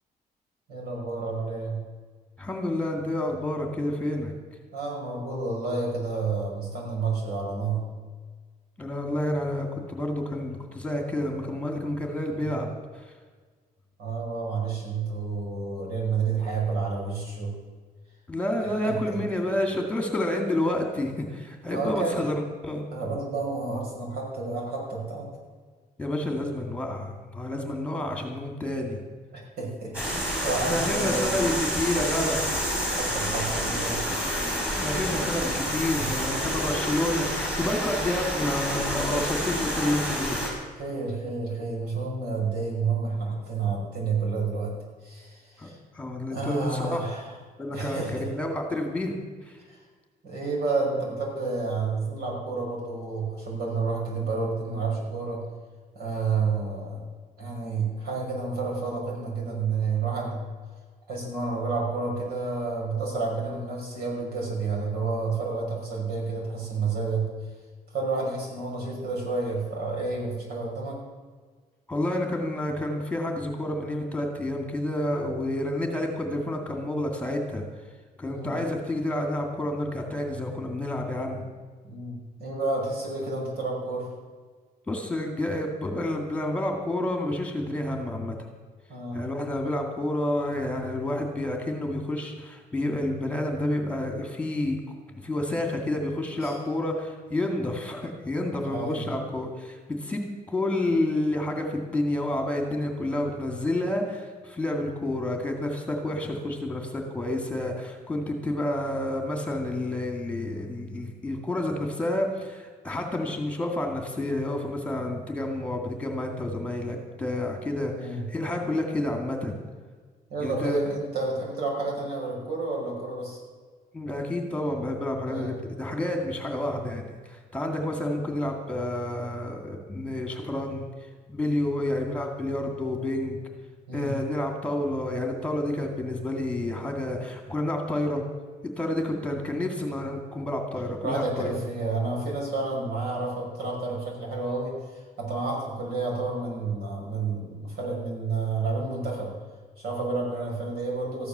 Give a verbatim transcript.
ايه الأخبار عامل ايه؟ الحمد لله. انت ايه اخبارك كده؟ فينك؟ اه موجود والله كده. مستني الماتش على نار. انا والله انا كنت برضو كان كنت زيك كده لما كان لما كان الريال بيلعب. اه بقى معلش انتوا ريال مدريد هياكل على وشه. لا لا، ياكل مين يا باشا؟ انتوا لسه طالعين دلوقتي. هيبقى اه بس كده. خسران. خلاص بقى ارسنال حط بقى الحطة بتاعته. يا باشا لازم نوقع، اه لازم نوقع عشان نقوم تاني. احنا اوعى اخرنا سنه اوعى. بالكتير يا جدع. والله حقيقة. احنا اخرنا سنه بالكتير لما كان برشلونه. تبقى انتوا قد ايه اصلا ما ما- ما وصلتوش لكل اللي انتوا فيه. خير خير خير، مش مهم قد ايه، المهم احنا حاطين على الدنيا كلها دلوقتي. اه اللي انتوا آه. الصراحه انا ك- كريم اعترف بيه. ايه بقى انت متابع؟ عايزين نلعب كورة برضو عشان بقى الواحد كده بقاله كتير ما لعبش كورة. آه. يعني حاجة كده نفرغ فيها طاقتنا كده، إن الواحد يحس إن هو لما بيلعب كورة كده بتأثر على الجانب النفسي قبل الجسدي، يعني اللي هو تفرغ أي طاقة سلبية كده، تحسن مزاجك، تخلي الواحد يحس إن هو نشيط كده شوية. فإيه، مفيش حاجة قدامك؟ والله انا كان كان في حجز كوره من قيمه ثلاث ايام كده، ورنيت عليك كنت تليفونك كان مغلق ساعتها. كنت مم. عايزك تيجي تلعب نلعب كوره ونرجع تاني زي ما كنا بنلعب يا عم. مم. إيه بقى تحس بإيه كده وأنت بتلعب كورة؟ بص الج- ب- لما بلعب كوره ما بشيلش الدنيا هم عامه. يعني آه. الواحد لما بيلعب كوره يعني الواحد بي- اكنه بيخش. بيبقى البني ادم ده بيبقى في في وساخه كده بيخش يلعب كوره. ينضف ينضف لما يخش يلعب حقيقي. كوره. بتسيب كل حاجه في الدنيا وأعباء الدنيا كلها وتنزلها في لعب الكوره. كانت نفسك وحشه تخش تبقى نفسك كويسه. كنت بتبقى مثلا ال- ال- ال- الكوره ذات نفسها حتى مش مش واقفه على النفسيه، هي واقفه مثلا عن تجمع بتتجمع انت وزمايلك بتاع كده. مم. هي الحياه كلها كده عامه. يلا انت خير، أنت بتحب تلعب حاجة تانية غير الكورة ولا الكورة بس؟ اكيد طبعا بحب العب حاجات. آه. ده حاجات مش حاجه واحده يعني. انت عندك مثلا ممكن نلعب آه، شطرنج، بليو يعني بنلعب بلياردو، بينج. آه، مم. نلعب طاوله. يعني الطاوله دي كانت بالنسبه لي حاجه. كنا بنلعب طايره. الطايره دي كنت كان نفسي ان انا اكون بلعب طايره، كنا الواحد بنلعب يعترف طايره. فيها، انا في ناس فعلا معايا اعرفها بتلعب طايره بشكل حلو قوي. حتى معاها في الكليه يعتبر من من فرق من لاعبين المنتخب. مش عارف بيلعب بيلعب في النادي ايه برضه، بس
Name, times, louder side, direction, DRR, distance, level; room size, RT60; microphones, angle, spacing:
voice 1, 0.7-1.8 4.7-7.8 12.4-12.5 14.0-17.6 18.8-19.2 21.7-22.2 22.9-25.3 29.3-31.4 32.9-34.0 35.9-36.2 40.8-44.7 45.0-45.8 46.3-47.3 47.7-48.3 49.7-49.8 50.2-55.4 56.0-57.0 57.4-60.4 61.1-67.3 67.9-71.0 78.3-78.6 81.8-84.1 88.9-89.2 96.4-96.6 98.6-99.1 117.9-118.2 120.3-123.4 125.3-125.5 133.9-134.1 141.0-149.4 149.8-151.3, right 4 dB, 85° right, -2 dB, 5.7 m, -30 dB
voice 2, 2.4-4.3 8.8-12.7 18.3-22.9 26.0-29.0 30.6-32.5 34.8-40.4 45.6-45.7 45.9-47.0 47.6-49.2 49.4-49.6 71.9-77.6 78.2-81.4 84.9-88.4 89.1-94.8 95.2-100.2 100.5-119.5 120.4-120.9 123.9-130.9 131.3-133.4 133.9-138.2 138.8-141.5, left 1 dB, 10° left, 2 dB, 2.2 m, -29 dB
sound 1, 29.9-40.5, equal, 10° right, 5.4 m, -28 dB
14.5 x 11.0 x 6.8 m, 1.5 s
cardioid pair, 135°, 16 cm